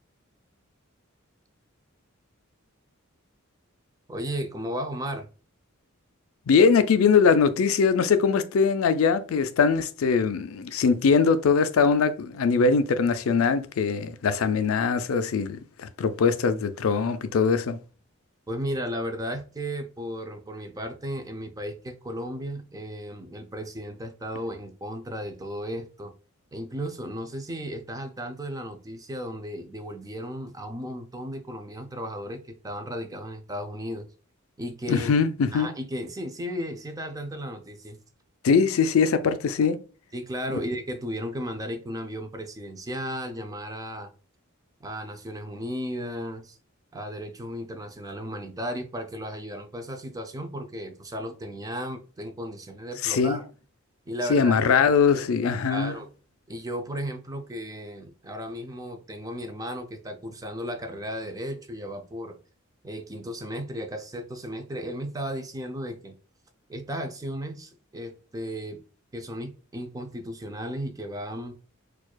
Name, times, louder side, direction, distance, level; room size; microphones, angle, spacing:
voice 1, 4.1-5.3 18.5-26.1 26.5-34.1 34.6-35.1 35.5-38.0 40.1-44.1 44.8-46.6 46.9-53.5 54.1-54.5 55.7-56.1 56.5-62.4 62.8-66.2 66.7-68.8 69.1-71.5, equal, 15° right, 0.5 m, -35 dB
voice 2, 6.5-17.8 34.9-35.7 38.4-39.8 40.5-40.6 53.0-53.4 54.3-55.9, left 5 dB, 75° left, 0.4 m, -22 dB
4.5 x 2.4 x 2.2 m
head